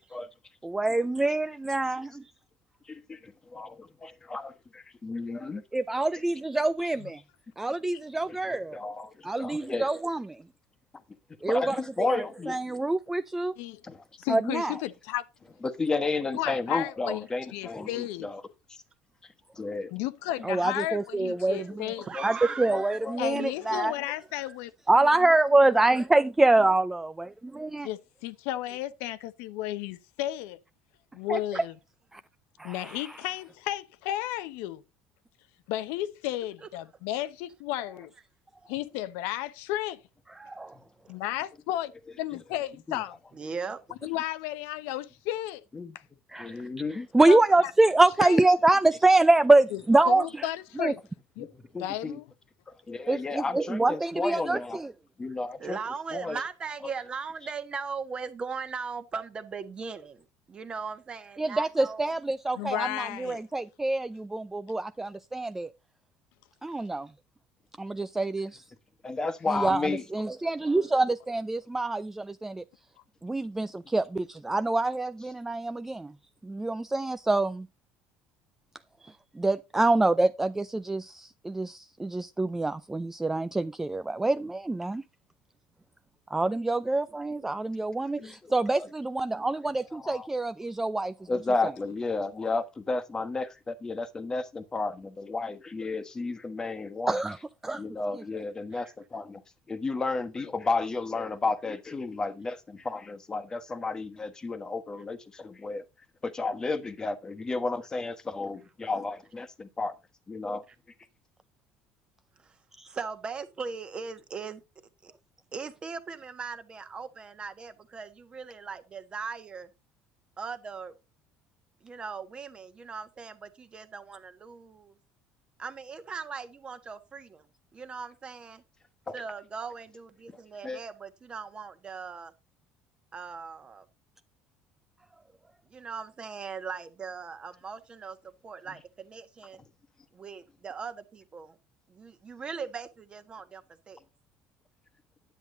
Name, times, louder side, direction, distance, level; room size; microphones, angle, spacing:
voice 1, 0.6-2.2 5.7-7.2 7.6-8.8 9.2-10.4 11.4-13.5 14.3-14.7 20.4-21.9 22.2-23.9 24.9-27.9 31.3-31.4 32.1-32.2 32.6-33.0 40.4-40.8 46.3-50.3 50.8-50.9 53.1-54.9 61.4-65.7 66.6-67.1 67.8-68.6 69.5-72.6 73.2-76.1 76.4-77.7 79.0-85.0 86.3-91.1 91.6-91.7 97.1-97.4 97.6-97.8 98.1-98.2 112.8-112.9, right 2 dB, 10° right, 0.4 m, -26 dB
voice 2, 3.1-5.6 8.7-9.9 11.4-12.5 13.8-14.0 15.6-17.9 18.2-18.4 19.6-19.9 22.1-22.3 22.7-23.2 45.7-45.9 46.4-47.1 51.7-52.2 52.9-54.8 55.2-55.8 56.1-56.4 69.0-70.0 88.2-88.3 88.8-88.9 89.9-90.3 91.3-97.2 97.8-99.4 99.7-105.8 106.2-109.9 110.3-110.6 129.1-129.2 130.6-130.8, left 3 dB, 20° left, 1.3 m, -32 dB
voice 3, 14.2-15.2 16.3-18.3 19.9-22.1 23.2-24.7 27.8-30.6 31.1-31.7 32.6-34.8 35.7-38.1 38.7-40.0 41.1-43.2 44.0-45.6 47.3-47.4 48.2-48.4 49.7-49.8 50.1-51.0 51.4-51.5 51.8-52.3 62.6-63.4, left 14 dB, 80° left, 0.8 m, -33 dB
voice 4, 22.0-23.0 23.3-23.7 24.4-24.5 41.0-41.1 43.3-43.8 55.6-62.1 98.7-98.9 110.7-110.8 112.4-112.5 112.9-114.6 115.0-115.1 115.5-119.7 120.4-121.0 121.8-124.9 125.6-127.5 127.7-128.6 129.1-132.3 133.1-133.8 135.7-138.2 138.4-139.6 140.1-141.6 141.9-144.0, right 5 dB, 25° right, 1.4 m, -39 dB
10.0 x 8.1 x 3.9 m
cardioid pair, 120°, 4 cm